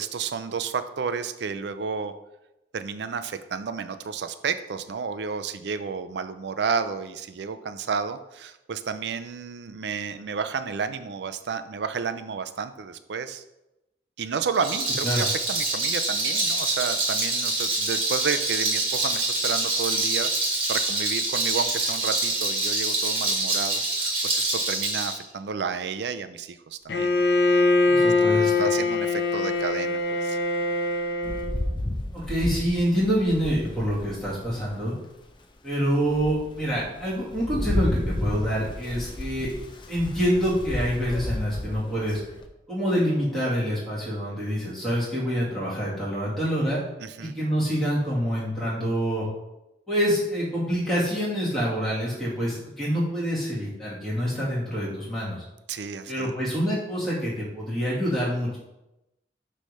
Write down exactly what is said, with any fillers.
estos son dos factores que luego terminan afectándome en otros aspectos, ¿no? Obvio, si llego malhumorado y si llego cansado, pues también me me bajan el ánimo basta me baja el ánimo bastante después. Y no solo a mí, creo que Claro. afecta a mi familia también, ¿no? O sea, también, o sea, después de que mi esposa me está esperando todo el día para convivir conmigo, aunque sea un ratito, y yo llego todo malhumorado, pues esto termina afectándola a ella y a mis hijos también. Entonces, está haciendo un efecto de cadena, pues. Okey, sí, entiendo bien, eh, por lo que estás pasando, pero mira, algo un consejo que te puedo dar es que entiendo que hay veces en las que no puedes como delimitar el espacio donde dices: "¿Sabes qué? Voy a trabajar de tal hora a tal hora", y Ujú. que no sigan como entrando, pues, eh, complicaciones laborales que, pues, que no puedes evitar, que no está dentro de tus manos. Sí, así Pero, es. pues, una cosa que te podría ayudar mucho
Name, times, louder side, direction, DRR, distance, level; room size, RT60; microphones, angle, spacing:
voice 1, 0.0-2.1 2.7-13.4 14.2-27.2 27.5-27.6 28.4-30.4 47.0-47.3 55.7-56.3, right 5 dB, 80° right, 11 dB, 0.4 m, -31 dB
Rattle, 14.5-25.1, right 2 dB, 30° right, 1.8 m, -26 dB
Bowed string instrument, 26.9-31.6, left 3 dB, 70° left, 0.7 m, -23 dB
voice 2, 27.9-28.7 32.1-34.9 35.6-39.5 39.9-42.2 42.7-46.8 47.2-49.3 49.9-55.4 56.1-58.6, equal, ahead, -9 dB, 2.3 m, -26 dB
Rain, 31.2-34.8 35.3-35.4 35.9-42.5, left 1 dB, 25° left, 0.5 m, -32 dB
6.4 x 3.3 x 5.4 m, 0.93 s
head